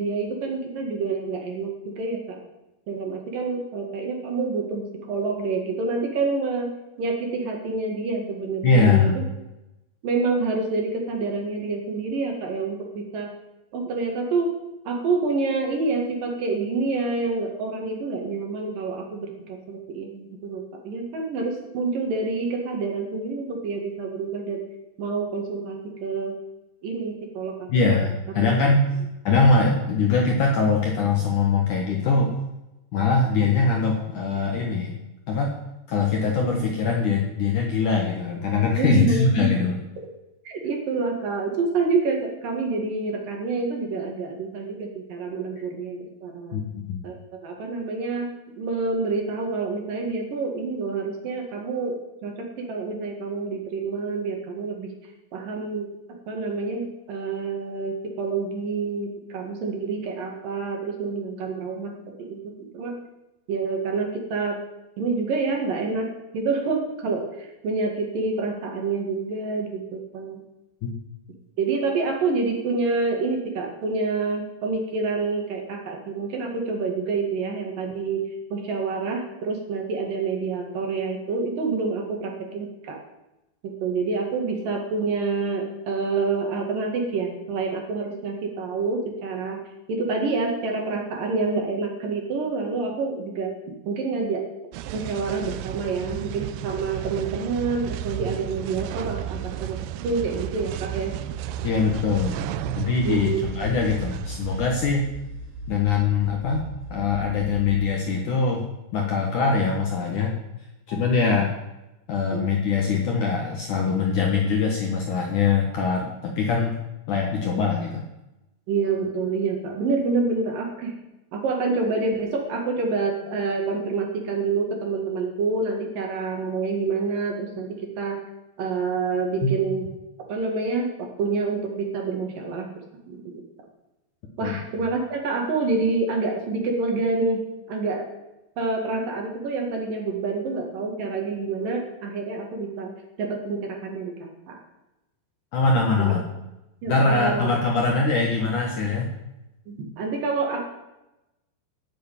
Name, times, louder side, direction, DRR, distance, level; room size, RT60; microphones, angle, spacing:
voice 1, 0.0-2.4 2.9-6.7 7.0-9.2 10.0-13.3 13.7-14.5 14.8-24.6 25.0-26.3 26.8-27.7 28.3-28.4 36.4-36.5 38.8-39.5 40.4-46.6 47.0-47.1 47.4-48.3 48.6-54.9 55.3-55.9 56.3-61.9 62.2-62.9 63.5-64.6 65.0-66.1 66.3-70.4 71.6-83.0 83.6-89.6 89.9-93.5 93.8-94.4 94.9-101.1 103.0-103.4 112.3-112.5 118.7-120.9 121.3-128.2 128.6-129.9 130.3-132.7 133.1-133.3 134.4-137.4 137.7-138.0 138.6-142.9 143.2-144.6 146.0-146.1 146.8-147.5 149.7-150.6, right 4 dB, 55° right, 1 dB, 3.3 m, -27 dB
voice 2, 8.6-9.2 27.7-28.9 29.2-32.3 32.9-34.9 35.3-35.5 35.9-39.8 46.5-47.0 70.8-70.9 101.6-102.4 102.8-105.1 105.7-106.6 106.9-108.7 108.9-110.4 110.9-111.5 112.1-116.7 117.1-118.0 129.4-129.5 134.4-134.6 145.5-146.3 146.9-149.1, left 4 dB, 60° left, 0 dB, 2.2 m, -22 dB
sound 1, 94.7-104.7, right 11 dB, 80° right, 2.5 m, -33 dB
sound 2, 101.6-107.9, right 1 dB, 20° right, 3.5 m, -38 dB
12.5 x 7.8 x 9.2 m, 0.95 s
omnidirectional pair, 5.1 m